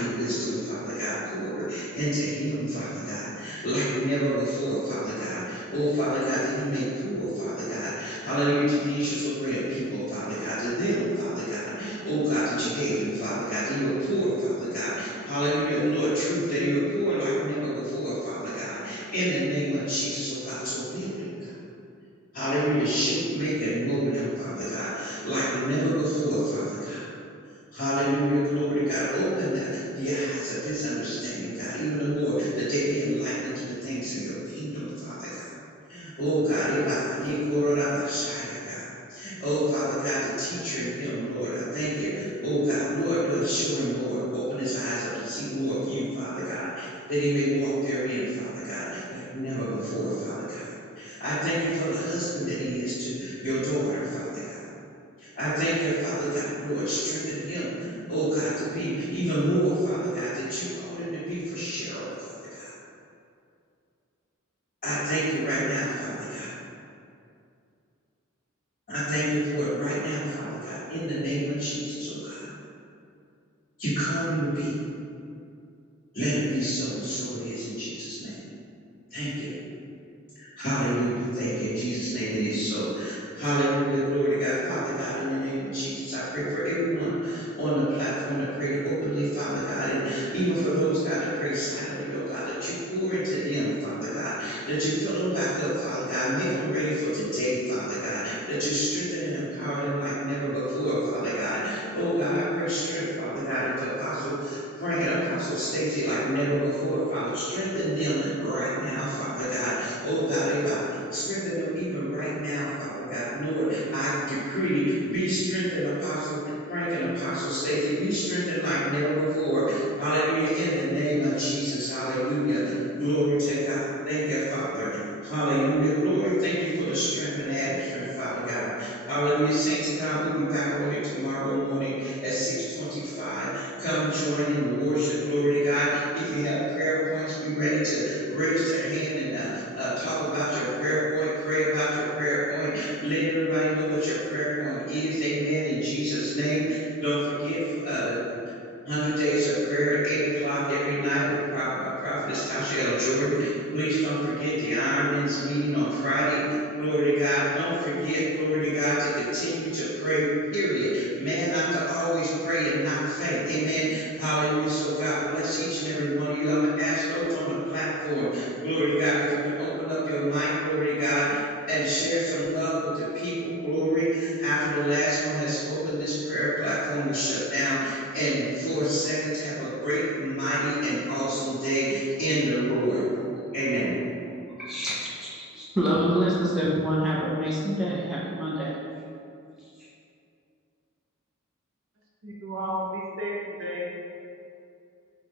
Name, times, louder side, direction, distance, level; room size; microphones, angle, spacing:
voice 1, 0.0-21.5 22.3-27.1 27.7-35.5 35.9-54.7 55.2-62.7 64.8-66.5 68.9-72.5 73.8-74.7 76.1-78.4 79.1-79.5 80.3-148.2 148.8-160.2 160.5-183.0 183.5-183.9, equal, 40° left, 1.4 m, -27 dB
voice 2, 184.6-188.8, equal, 5° right, 0.4 m, -26 dB
voice 3, 192.2-193.9, equal, 75° right, 0.6 m, -32 dB
5.3 x 2.2 x 3.5 m
head